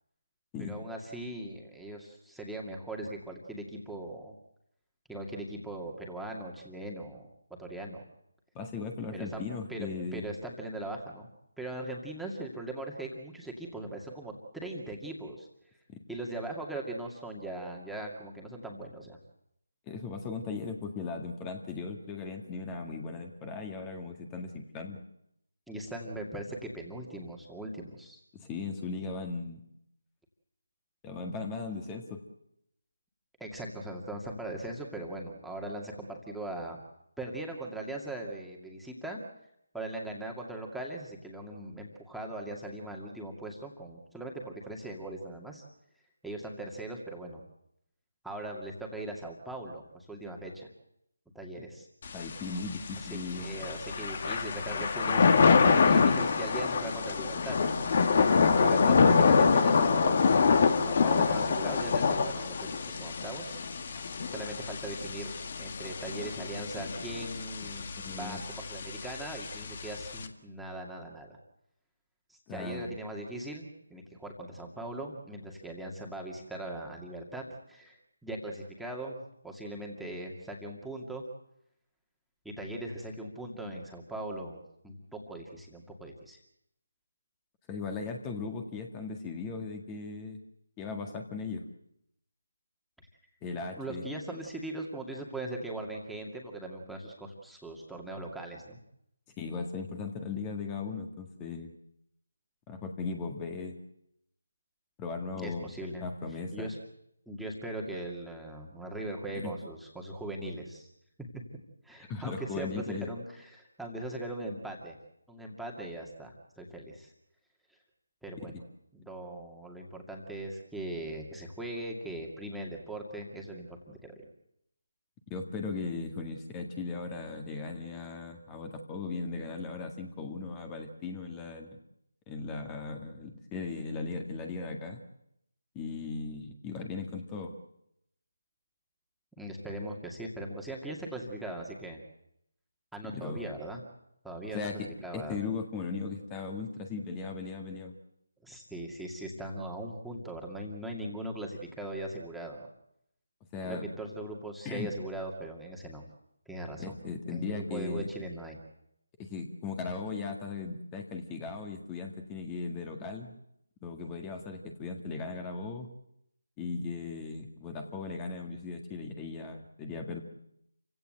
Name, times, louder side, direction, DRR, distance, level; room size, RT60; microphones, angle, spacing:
voice 1, 0.6-4.3 5.1-7.3 7.6-8.0 9.1-11.3 11.6-15.5 16.1-19.2 25.7-28.2 33.4-36.8 37.2-39.2 39.7-45.6 46.2-47.4 48.2-50.7 51.3-51.9 53.0-57.6 58.6-60.2 60.7-63.6 64.0-65.3 65.6-71.4 72.3-81.3 82.4-86.4 93.8-98.8 105.4-106.0 106.5-106.8 107.3-110.9 111.3-111.4 111.8-115.0 115.3-117.1 118.2-118.6 118.9-124.1 139.4-142.0 142.9-143.8 144.2-145.4 148.4-152.7 153.6-156.1 156.5-156.9 157.3-158.6, right 1 dB, ahead, -1 dB, 2.4 m, -40 dB
voice 2, 8.6-10.3 15.9-16.0 19.9-25.0 28.3-29.6 31.0-32.2 52.1-53.5 67.9-68.4 72.5-72.9 87.7-90.4 90.8-91.7 93.4-94.1 99.4-101.7 102.7-103.8 105.0-105.7 106.0-106.7 109.3-109.5 112.1-113.1 118.4-118.5 125.3-131.8 132.3-135.0 135.8-137.5 143.1-143.5 144.5-144.9 145.1-147.9 153.5-153.9 154.7-154.9 156.8-158.1 159.2-163.3 163.8-165.9 166.6-170.2, left 4 dB, 15° left, 4 dB, 1.9 m, -37 dB
Thunder / Rain, 52.0-70.3, left 5 dB, 40° left, 1.8 m, -26 dB
28.0 x 16.5 x 8.0 m, 0.77 s
figure-of-eight pair, 160°, 0 cm